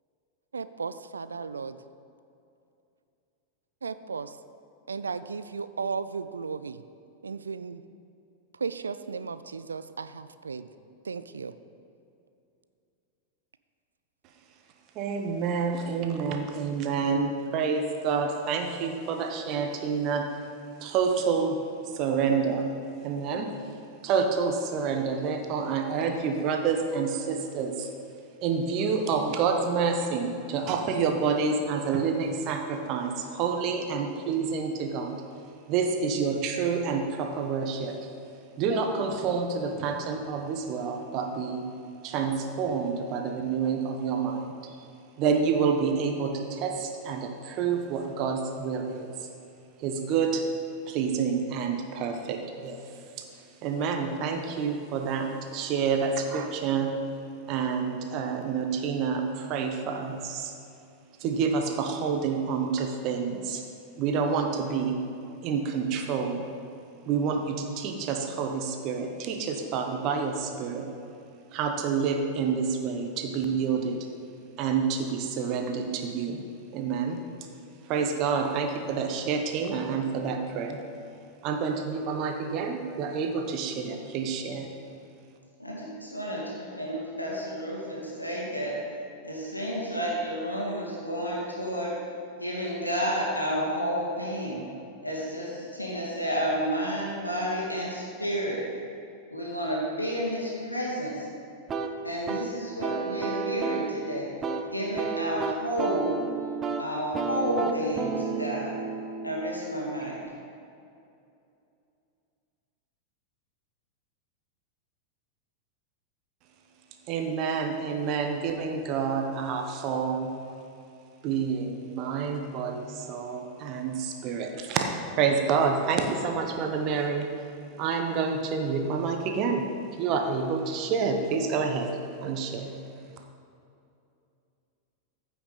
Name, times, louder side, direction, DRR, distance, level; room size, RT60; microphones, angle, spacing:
voice 1, 0.5-1.8 3.8-4.3 4.9-6.8 7.2-7.8 8.5-10.7 11.0-11.5, right 5 dB, 75° right, 14 dB, 0.3 m, -35 dB
voice 2, 15.0-20.3 20.8-21.6 21.9-22.7 23.0-23.5 24.0-27.9 28.4-35.1 35.7-38.0 38.6-41.6 42.0-44.6 45.2-49.1 49.8-50.4 50.9-52.8 53.6-57.0 57.5-60.5 61.2-63.6 64.0-65.0 65.4-66.4 67.1-70.9 71.5-74.1 74.6-76.4 76.7-77.2 77.9-80.8 81.4-84.7 117.1-120.4 121.2-124.9 125.2-127.3 127.8-129.7 130.0-132.8, right 5 dB, 40° right, 4 dB, 1.0 m, -28 dB
voice 3, 85.6-88.8 89.2-91.9 92.4-94.6 95.0-98.6 99.3-101.3 102.0-104.3 104.6-106.1 106.8-108.8 109.2-110.2, equal, 85° left, -4 dB, 2.3 m, -31 dB
sound 1, 101.7-110.3, right 4 dB, 25° right, 0.7 m, -32 dB
14.5 x 5.9 x 4.1 m, 2.6 s
figure-of-eight pair, 90°, 0 cm